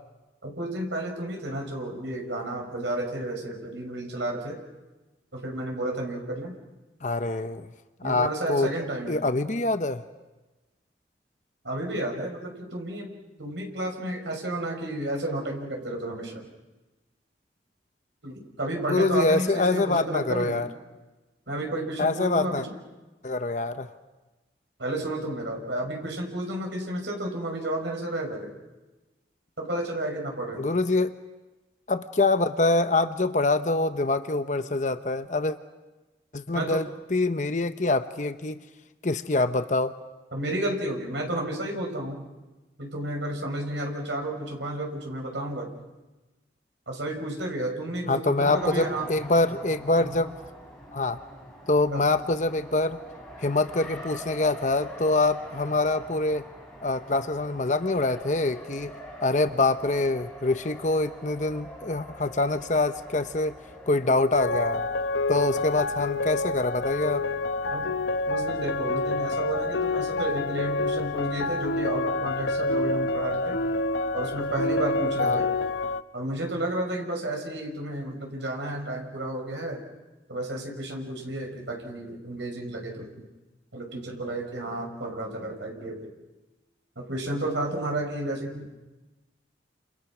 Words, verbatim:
अब कुछ दिन पहले तुम ही थे ना जो ये गाना बजा रहे थे, वैसे रील वील चला रहे थे, तो फिर मैंने बोला था म्यूट कर लें। अरे, ये तुम्हारा शायद आपको सेकंड टाइम ये है ना। अभी भी याद है? अभी भी याद है, मतलब कि तुम ही तुम भी क्लास में ऐसे हो ना कि ऐसे नौटंकी करते रहते हो हमेशा। तुम कभी पढ़ने तो गुरुजी, आते नहीं ऐसे सीधे, ऐसे मुझे बात तो ना लगता करो मैं यार। मैं अभी कोई क्वेश्चन ऐसे पूछ बात दूंगा ना बीच में। करो यार। पहले सुनो तुम मेरा, मैं अभी क्वेश्चन पूछ दूंगा किसी में से, तो तुम अभी जवाब देने से रह गए, तब पता चल जाएगा कितना पढ़ रहे हो। गुरुजी, अब क्या बताएं, आप जो पढ़ाते हो वो दिमाग के ऊपर से जाता है। अब इसमें मैं तो गलती मेरी है कि आपकी है कि किसकी, आप बताओ। अब मेरी गलती होगी, मैं तो हमेशा ही बोलता हूँ कि तुम्हें अगर समझ नहीं आ रहा तो चार बार पूछो, पांच बार पूछो, मैं बताऊंगा। और सभी पूछते भी है, तुम नहीं हाँ, तो पूछ, मैं तुम्हारा आपको कभी जब हाँ। एक बार एक बार जब हाँ, तो मैं आपको जब एक बार हिम्मत करके पूछने गया था, तो आप हमारा पूरे अ, क्लास के सामने मजाक नहीं उड़ाए थे कि अरे बाप रे, ऋषि को इतने दिन अ, अचानक से आज कैसे कोई डाउट आ गया। तो उसके बाद से हम कैसे करें, बताइए आप। अब उस दिन देखो, उस दिन ऐसा हुआ ना कि तुम ऐसे तो रिलेटेड क्वेश्चन पूछ दिए थे जो कि आउट ऑफ कॉन्टेक्स्ट से जो हम पढ़ा रहे थे, और उसमें पहली बार पूछ रहे थे। हाँ, और मुझे तो लग रहा था कि बस ऐसे ही तुम्हें मतलब कि जाना है, टाइम पूरा हो गया है, तो बस ऐसे क्वेश्चन पूछ लिए कि ताकि इंगेजिंग लगे, तो मतलब टीचर को लगे कि हाँ पढ़ रहा था, लगता है कि क्वेश्चन तो था तुम्हारा कि जैसे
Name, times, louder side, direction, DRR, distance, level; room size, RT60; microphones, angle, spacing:
voice 1, 0.4-4.6 5.3-6.5 8.0-9.2 11.6-13.1 13.4-16.5 18.2-20.6 21.5-22.8 24.8-28.5 29.6-30.6 36.5-36.8 40.3-42.3 42.8-45.7 46.9-49.1 50.0-50.1 51.9-52.0 67.7-68.0 68.3-73.6 74.1-75.5 76.1-79.8 80.3-83.1 83.7-86.1 87.0-88.8, right 1 dB, 80° right, 1 dB, 5.9 m, -32 dB
voice 2, 7.0-7.7 8.0-8.7 9.1-10.0 18.9-20.7 22.0-22.6 23.2-23.9 30.6-31.2 31.9-35.6 36.3-38.6 39.0-39.9 48.1-50.3 50.9-51.2 51.7-53.0 53.4-56.5 56.8-58.9 59.2-63.5 63.9-64.9 65.3-67.3 75.2-75.4, left 2 dB, 40° left, 10 dB, 0.9 m, -25 dB
Race car auto racing, 48.4-64.3, equal, 5° left, 6.1 m, -44 dB
sound 1, 64.3-76.0, left 2 dB, 80° left, 0.8 m, -28 dB
29.5 x 28.5 x 6.2 m, 1.1 s
head